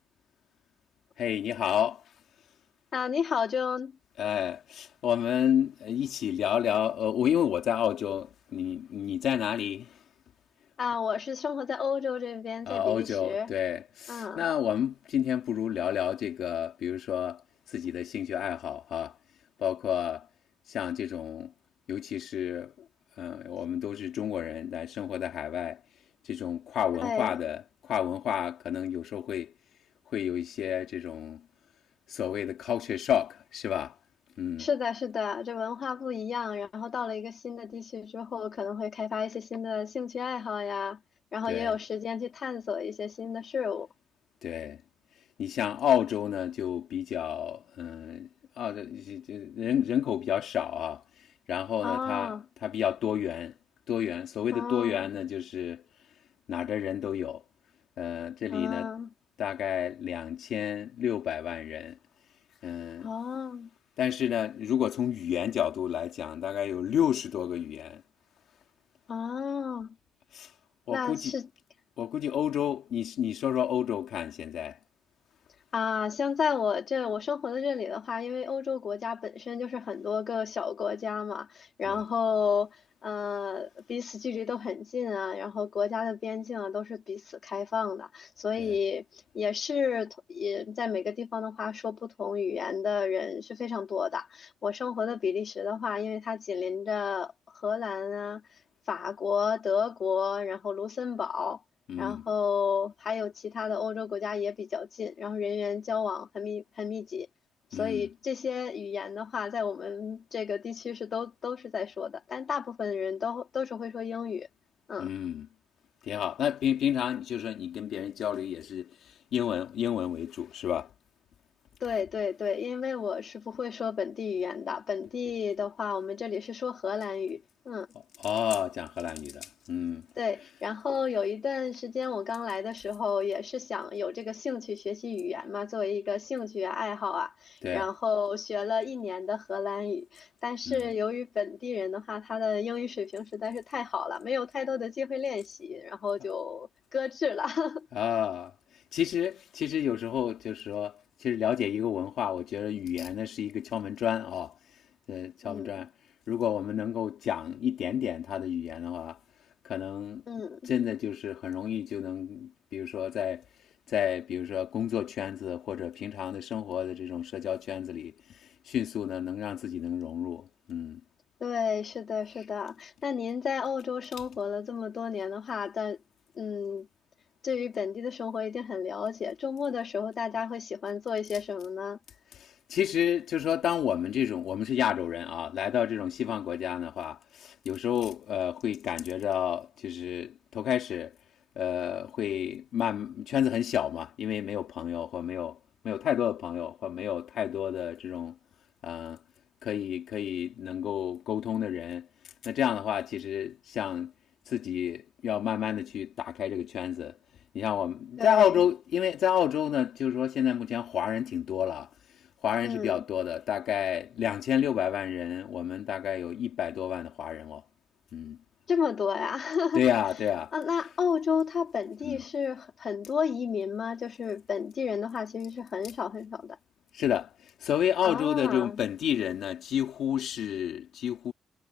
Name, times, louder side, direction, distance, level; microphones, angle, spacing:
voice 1, 1.2-2.0 4.2-10.0 12.7-17.4 17.7-19.1 19.6-20.3 20.7-21.5 21.9-22.7 23.2-25.8 26.2-29.5 30.1-31.4 32.1-33.9 34.4-34.7 41.5-41.7 44.4-44.8 45.4-48.3 48.6-51.0 51.5-52.3 52.6-53.5 53.9-55.8 56.5-57.4 58.0-58.9 59.4-62.0 62.6-63.1 64.0-68.0 70.3-70.5 70.9-71.3 72.0-74.8 81.9-82.0 101.9-102.2 107.7-108.1 115.0-115.5 116.1-118.9 119.3-120.9 128.2-130.0 137.6-137.9 140.7-140.9 147.9-148.5 148.9-154.5 155.1-155.9 156.3-159.2 159.6-160.2 160.6-163.4 163.9-168.1 168.7-171.0 182.4-191.1 191.6-195.6 195.8-198.3 198.8-199.2 199.6-202.1 202.4-204.1 204.5-207.2 207.5-211.9 212.4-217.6 218.1-218.4 219.7-220.5 222.0-222.2 226.9-227.3 227.6-231.3, left 10 dB, 70° left, 2.7 m, -30 dB
voice 2, 2.9-3.9 10.8-13.5 14.1-14.4 27.0-27.4 34.6-41.0 41.3-43.9 51.8-52.4 54.5-55.1 58.5-59.1 63.0-63.7 69.1-69.9 70.9-71.5 75.7-82.7 83.0-97.3 97.6-98.4 98.9-101.6 102.0-107.3 107.7-114.5 114.9-115.1 121.8-127.9 130.2-147.9 155.4-155.8 160.3-160.7 171.4-176.0 176.4-176.9 177.4-182.0 208.2-208.6 212.6-213.0 218.7-219.8 220.5-226.6 228.0-228.8, left 7 dB, 50° left, 3.1 m, -32 dB
cardioid pair, 90°, 0 cm